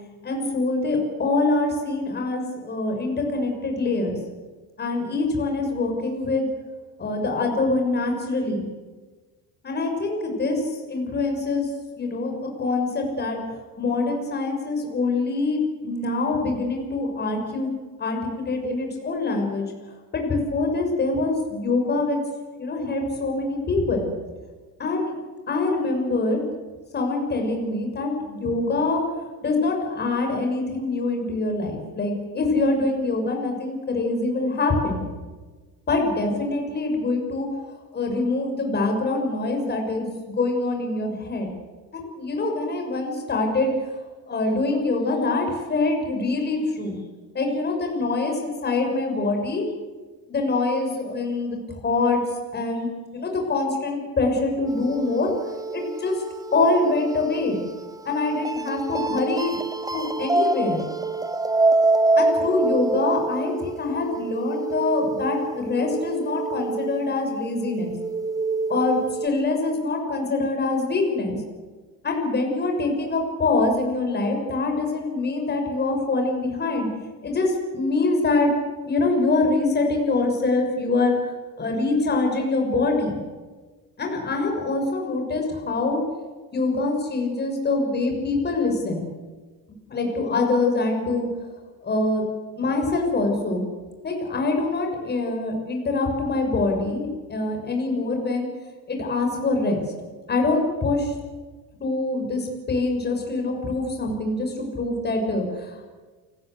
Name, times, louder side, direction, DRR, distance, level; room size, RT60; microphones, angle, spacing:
voice 1, 0.2-4.2 4.8-6.4 7.0-8.6 9.6-11.7 12.0-12.3 12.6-13.4 13.8-17.7 18.0-19.7 20.1-22.2 22.6-24.1 24.8-25.1 25.5-26.4 26.9-29.0 29.4-35.0 35.9-37.5 37.9-41.5 41.9-43.9 44.3-47.0 47.3-49.6 50.3-51.6 51.8-52.2 52.5-52.9 53.1-55.3 55.7-56.2 56.5-57.6 58.0-59.6 59.9-60.8 62.2-67.9 68.7-71.4 72.0-76.9 77.2-78.5 78.9-83.2 84.0-86.0 86.5-89.1 89.9-91.3 91.8-92.3 92.6-93.6 94.0-98.5 98.9-99.8 100.3-101.1 101.8-105.9, left 3 dB, 25° left, 2 dB, 6.5 m, -24 dB
sound 1, 54.8-69.3, right 3 dB, 10° right, 1.1 m, -26 dB
29.0 x 19.5 x 8.2 m, 1.4 s
cardioid pair, 145°, 38 cm